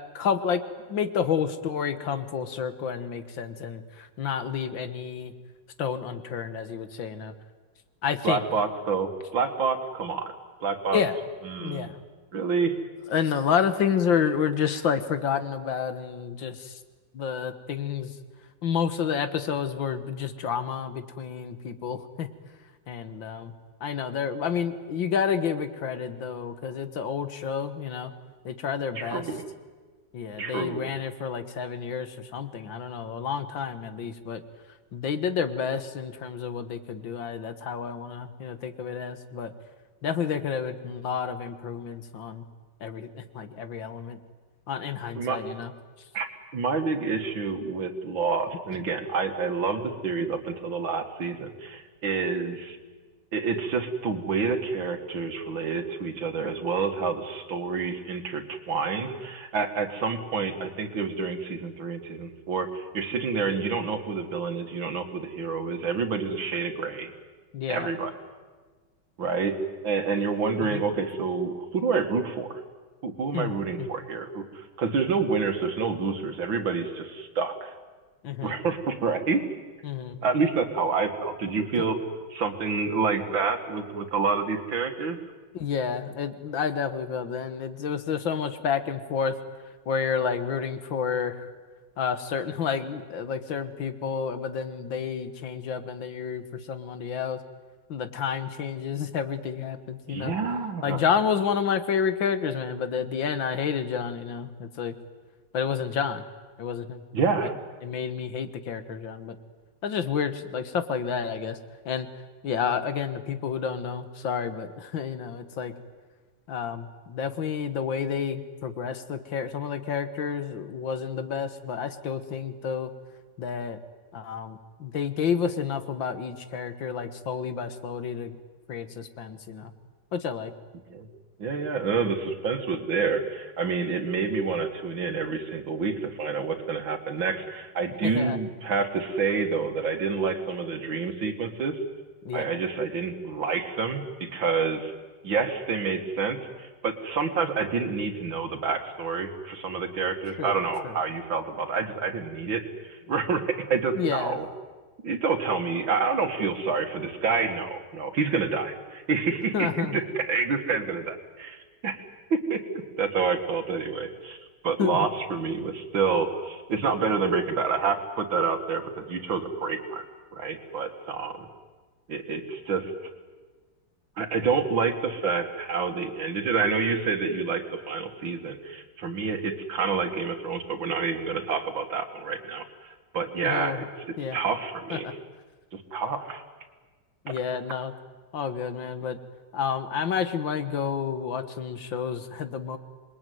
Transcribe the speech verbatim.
come like make the whole story come full circle and make sense and not leave any stone unturned, as you would say. In a, I think Black Box though. Black Box, come on, Black Box. Yeah, mm, yeah. Really. And a lot of things are were just like forgotten about, and just the things. Most of the episodes were just drama between people, and um, I know there. I mean, you gotta give it credit though, because it's an old show. You know, they try their best. Yeah, they ran it for like seven years or something. I don't know, a long time at least, but they did their best in terms of what they could do. I that's how I wanna you know think of it as. But definitely there could have been a lot of improvements on every like every element on in hindsight. You know. My big issue with Lost, and again, I, I love the series up until the last season, is it, it's just the way the characters related to each other, as well as how the stories intertwine. At, at some point, I think it was during season three and season four, you're sitting there and you don't know who the villain is, you don't know who the hero is. Everybody's a shade of gray. Yeah. Everybody. Right? And, and you're wondering, okay, so who do I root for? Who, who am I rooting for here? Because there's no winners, there's no losers. Everybody's just stuck, mm-hmm. right? Mm-hmm. At least that's how I felt. Did you feel something like that with, with a lot of these characters? Yeah, it, I definitely felt that. And it, it was there's so much back and forth where you're like rooting for uh, certain like like certain people, but then they change up, and then you're rooting for somebody else. The time changes, everything happens, you know. Yeah. Like John was one of my favorite characters, man. But at the end, I hated John. You know, it's like, but it wasn't John. It wasn't him. Yeah. It, it made me hate the character John. But that's just weird, like stuff like that, I guess. And yeah, again, the people who don't know, sorry, but you know, it's like um, definitely the way they progressed the char- some of the characters wasn't the best. But I still think though that. Um, they gave us enough about each character, like slowly by slowly, to create suspense, you know, which I like. Yeah, yeah, no, the suspense was there. I mean, it made me want to tune in every single week to find out what's going to happen next. I do yeah. have to say, though, that I didn't like some of the dream sequences. Yeah. I, I just, I didn't like them because, yes, they made sense, but sometimes I didn't need to know the backstory for some of the characters. True, I don't know true. how you felt about it. I just, I didn't need it. I just yeah. know. Don't tell me. I don't feel sorry for this guy. No, no, he's gonna die. this guy, this guy's gonna die. That's how I felt anyway. But Lost for me was still. It's not better than Breaking Bad. I have to put that out there because you chose a great one, right? But um, it, it's just. I, I don't like the fact how they ended it. I know you said that you liked the final season. For me, it's kind of like Game of Thrones, but we're not even going to talk about that one right now. But yeah, it's, it's yeah. tough for me. Just tough. Yeah, no, all good, man. But um, I'm actually might go watch some shows at the moment.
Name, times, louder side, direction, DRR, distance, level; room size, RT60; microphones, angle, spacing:
voice 1, 0.1-0.6 0.9-5.3 5.8-7.3 8.0-8.4 10.9-11.2 11.6-12.0 13.1-16.8 17.1-18.2 18.6-22.3 22.9-23.5 23.8-28.1 28.4-29.2 30.1-34.4 34.9-39.5 40.0-42.4 42.8-44.2 44.7-45.7 67.5-67.9 70.6-70.8 73.3-73.5 73.8-73.9 78.2-78.6 79.8-80.2 85.5-89.4 89.9-91.5 92.0-97.4 97.9-100.3 100.8-105.0 105.5-106.3 106.6-107.0 107.8-109.4 109.8-111.6 111.9-112.1 112.4-115.7 116.5-122.9 123.4-123.8 124.1-128.4 128.7-129.7 130.1-130.5 138.0-138.4 142.3-142.5 150.4-150.5 150.8-151.0 154.0-154.4 159.5-160.0 164.8-165.0 183.4-183.8 184.2-184.4 184.9-185.1 187.3-187.9 188.3-189.2 189.5-192.8, left 7 dB, 75° left, 12 dB, 2.1 m, -30 dB
voice 2, 8.2-10.3 10.6-11.0 11.5-11.9 12.3-12.7 29.0-29.4 30.4-30.9 45.1-45.4 46.1-46.3 46.5-52.8 53.3-67.1 67.7-68.1 69.2-69.6 69.8-72.6 73.0-77.7 78.4-79.4 80.2-82.0 82.3-85.2 100.1-101.0 107.1-107.5 130.9-131.1 131.4-141.8 142.3-144.9 145.2-153.4 153.7-154.5 155.0-162.0 162.3-162.6 163.0-164.4 164.6-170.0 170.3-171.5 172.1-173.1 174.2-185.1 185.7-186.4, right 5 dB, 80° right, 7 dB, 2.6 m, -28 dB
26.5 x 21.5 x 9.4 m, 1.4 s
omnidirectional pair, 2.1 m